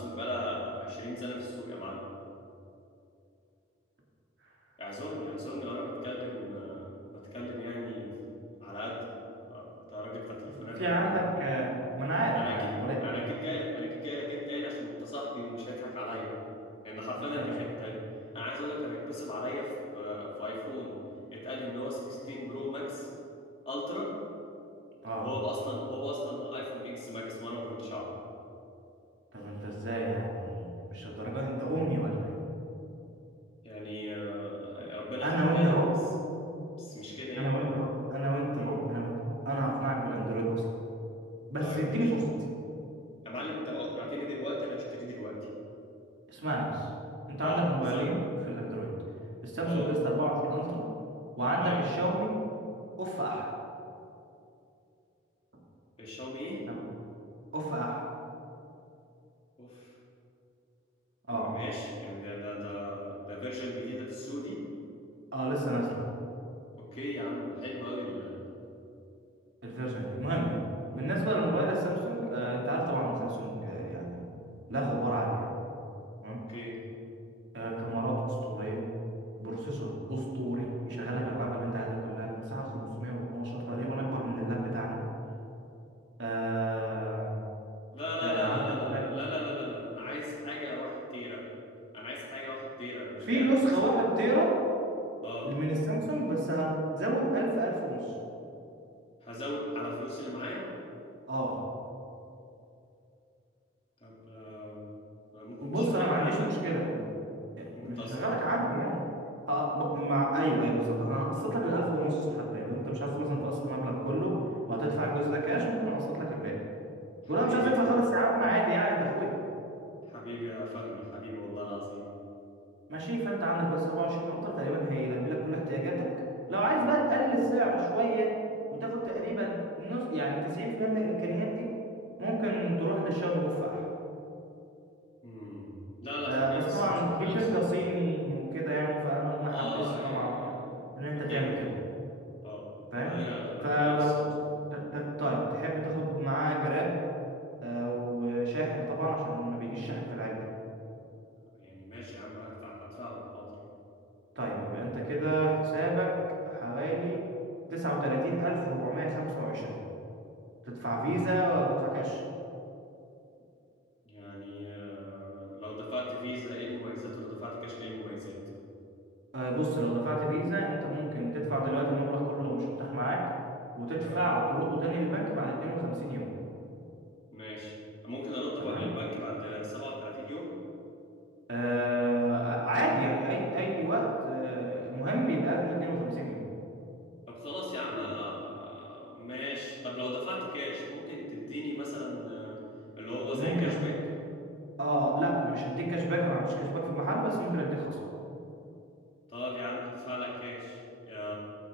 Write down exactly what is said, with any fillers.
بقالها عشرين سنة في السوق يا معلم. اعذرني اعذرني لو انا بتكلم بتكلم يعني على قد انت راجل بتاع في تليفونات. عندك آه، وانا انا عارف اكيد ولكن انا اكيد جاي انا اكيد جاي اكيد جاي عشان انت صاحبي ومش هيضحك عليا، لان حرفيا انا فهمت. انا عايز اقول لك انا اتصل عليا في في ايفون اتقال لي ان هو ستاشر برو ماكس الترا، وهو اه اصلا هو اصلا ايفون اكس ماكس وانا ما كنتش اعرف. طب انت ازاي يعني؟ مش الدرجات انت امي ولا ايه؟ يعني آه، ربنا انا وانت يخليها لك، اهو، بس بس مش كده انا يعني. وانت اهو انا وانت اهو انا وانت اهو انا هقنعك بالاندرويد اصلا، بس طيب اديني ماشي فرصتي. يا معلم، انت لو اقنعتني دلوقتي انا اشتري دلوقتي. اسمعني بس، انت عندك اه موبايلين بالظبط. في الاندرويد، السامسونج اس اه اربعة وعشرين الترا، وعندك اه الشاومي اوف احد. الشاومي ايه؟ تمام، اوف احد. اوف. اه ماشي يعني ده ده ده ده فيرجن جديدة السودي. اه لسه نازله اوكي يا عم، حلو قوي. الفيرجن دي. المهم يعني بالنسبه للموبايل السامسونج، آه انت عارف طبعا سامسونج آه يعني لا غبار عليه يعني. تمام. اوكي. آه كاميرات اسطوريه، بروسيسور اسطوري يشغل لك الالعاب اللي انت عايزها كلها، المساحه خمسمية واتناشر تقريبا اكبر من اللاب بتاعنا. آه لا لا آه لا لا عندك لا لا لا لا لا لا، انا عايز حاجة واحد تيرة. انا عايز حاجة واحد تيرة من في اللاب نسخه مثلا. واحد تيرا اه. من السامسونج، بس هتزود ألف ألف ونص. هزود على الفلوس اللي معايا. اه طب آم، ممكن بص انا ما تشغلها عنديش عندي؟ مشكله، ممكن نشغلك تقسط. عادي يعني. اه ب- مع ايوه ايوه بالظبط، انا هقسط لك ال ألف ونص حتى لو انت مش عايز مثلا تقسط المبلغ كله وهتدفع الجزء ده كاش، ممكن اقسط لك الباقي. ولو مش عايز حبيبي يا تدفع خلاص يا فهمي. عم عادي يعني، انت اخويا. حبيبي يا فهمي، حبيبي والله العظيم. ماشي، فانت عندك بس اربعة وعشرين اكتر تقريبا هيلبي لك كل احتياجاتك. لو عايز بقى تقلل السعر شويه وتاخد تقريبا نص يعني تسعين في المية من الامكانيات دي، ممكن تروح للشاومي اوف احد. مم. لا لا، آه خلينا في بس طبعا السامسونج، في خلينا في شركه السامسونج. صيني وكده يعني، فانا ما حبيتش اه طبعا يعني ان انت تعمل جامد. كده. اه لا فاهم. لا لا، خلينا في فلو السامسونج. ت- ت- طيب تحب تاخد معاه جراب آه وشاحن طبعا عشان ما بيجيش شاحن في العلبة. يعني ماشي يا عم، هدفع هدفعهم حاضر. طيب يبقى انت كده حسابك حوالي تسعة وتلاتين ألف واربعمية وخمسة وعشرين. تدفع فيزا ولا تدفع كاش؟ يعني آه، لو دفعت فيزا ايه المميزات، ولو دفعت كاش ايه المميزات؟ آه بص، لو دفعت فيزا انت ممكن تدفع دلوقتي المبلغ كله لو مش متاح معاك، اه وتدفع وترده تاني للبنك بعد اتنين وخمسين يوم. ماشي، ممكن ارد بقى تمام. للبنك بعد سبعة وثلاثين يوم. آه عادي يعني، اي اي وقت، آه المهم يبقى قبل اتنين وخمسين يوم. طب خلاص يا عم، آه، ماشي. طب لو دفعت كاش ممكن تديني مثلا آه، اللي هو زي كاش ممكن. باك؟ اه لا مش هديك كاش باك، ما عنديش كاش باك في المحل، بس ممكن اديك خصم. طب يا عم هدفع لك كاش يلا.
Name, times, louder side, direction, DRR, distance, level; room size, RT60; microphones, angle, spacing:
voice 1, 0.0-2.0 4.8-8.1 8.6-9.1 9.5-11.2 12.3-12.7 13.0-16.3 16.8-18.0 18.3-21.0 21.3-23.1 23.6-24.1 25.1-28.1 33.6-35.8 36.8-37.8 38.6-38.8 40.0-40.2 41.6-42.1 43.2-45.5 47.4-47.6 47.9-48.1 49.6-49.9 51.6-51.8 56.0-56.6 59.6-59.9 61.3-64.6 66.8-68.5 70.9-71.1 76.5-76.8 87.9-91.4 91.9-93.9 95.2-95.5 99.2-100.7 104.0-104.9 105.3-106.5 107.7-108.2 117.3-118.0 120.0-122.0 126.8-127.0 135.2-135.7 136.0-137.3 139.5-140.8 141.1-141.7 142.4-142.7 143.0-144.3 151.5-153.5 164.0-168.4 174.0-174.2 177.3-177.7 178.0-180.5 187.3-192.6 193.0-194.0 199.3-201.3, left 1 dB, 30° left, -5 dB, 3.3 m, -37 dB
voice 2, 10.6-13.0 17.4-17.5 25.0-25.3 29.3-32.4 34.8-34.9 35.2-35.9 37.3-40.6 41.5-42.2 46.3-46.9 47.3-48.2 48.5-48.9 49.4-50.8 51.4-52.3 53.0-53.5 57.5-58.1 61.3-61.5 65.3-66.0 69.6-70.6 70.9-74.3 74.7-75.5 76.2-76.4 77.5-78.8 79.4-85.0 86.2-87.3 88.2-88.6 88.9-89.0 93.3-94.6 95.4-98.0 101.3-101.6 105.6-107.1 107.6-109.0 109.5-114.4 114.7-116.6 117.3-119.3 122.9-126.1 126.5-128.3 128.7-131.7 132.2-133.8 136.3-140.3 140.9-141.7 142.9-143.2 143.6-144.2 144.7-147.0 147.6-150.4 154.4-156.2 156.5-157.3 157.7-159.8 160.7-162.2 169.3-173.3 173.8-176.3 178.6-178.9 181.5-186.4 187.9-188.0 193.3-193.8 194.8-198.0, right 1 dB, 70° right, -2 dB, 2.9 m, -30 dB
15.5 x 14.0 x 3.9 m, 2.7 s
head